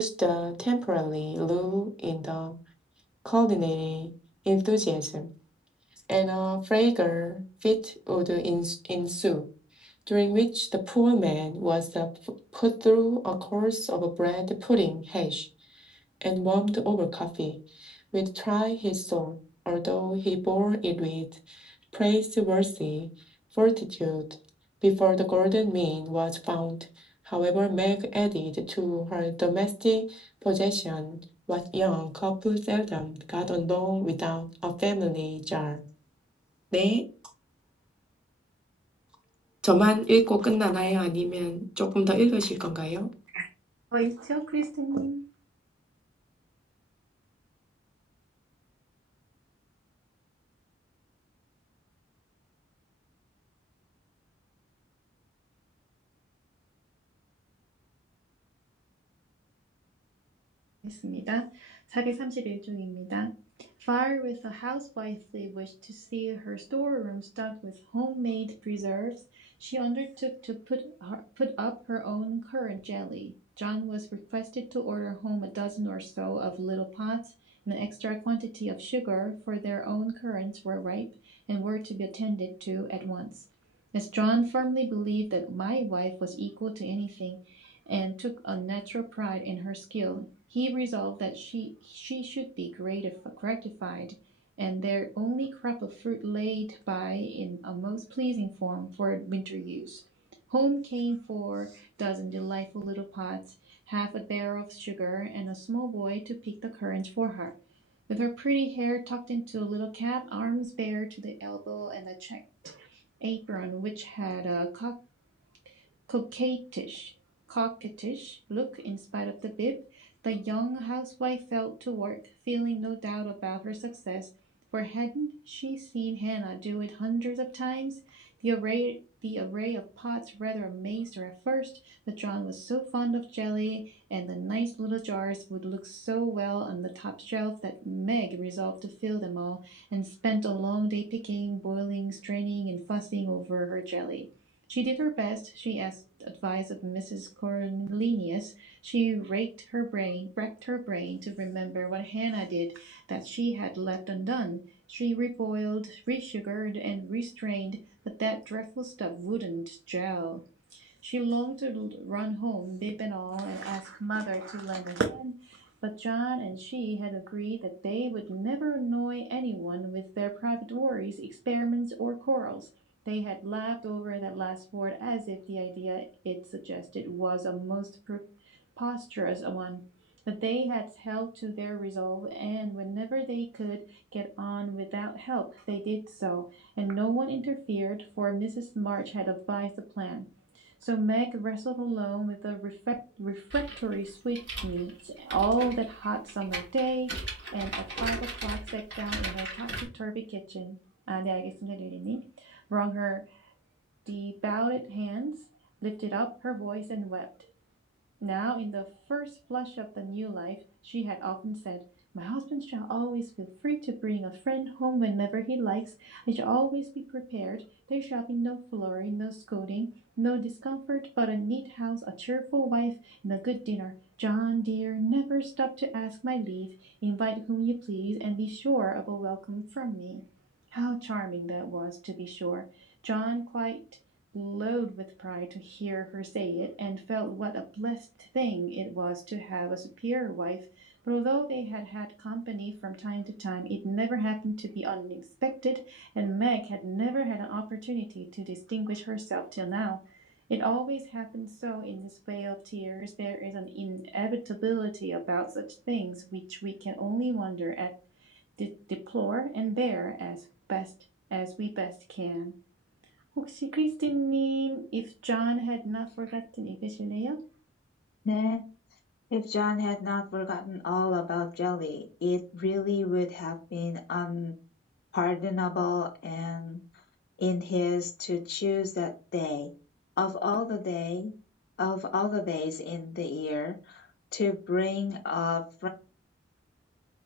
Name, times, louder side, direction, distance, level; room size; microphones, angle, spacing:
voice 1, 0.0-2.6 3.2-4.1 4.5-5.3 6.1-9.5 10.1-15.5 16.2-19.4 19.7-23.1 23.6-24.2 24.8-26.8 27.3-31.2 31.5-35.8 36.7-37.0 39.6-43.1, equal, 5° right, 0.6 m, -27 dB
voice 2, 43.9-45.3 60.8-63.3 63.6-83.4 83.9-94.2 94.6-100.0 100.5-107.5 108.1-114.9 115.7-115.8 116.1-117.1 117.5-122.2 122.5-124.3 124.7-129.0 129.2-144.3 144.7-157.8 158.0-160.4 160.7-172.7 173.1-179.8 180.3-190.3 190.5-200.8 201.1-203.5 204.1-205.3 205.8-207.3 208.2-211.8 212.1-217.6 217.9-219.9 220.2-223.9 224.2-230.2 230.7-233.8 234.3-257.9 258.2-260.9 261.3-262.5 263.4-267.4, right 3 dB, 85° right, 0.4 m, -32 dB
sound 1, 193.5-199.9, right 2 dB, 70° right, 1.4 m, -37 dB
voice 3, 268.2-268.6 269.3-274.5 275.1-276.8 277.4-279.7 280.2-281.3 281.8-285.9, left 4 dB, 60° left, 0.4 m, -30 dB
4.6 x 3.0 x 2.5 m
head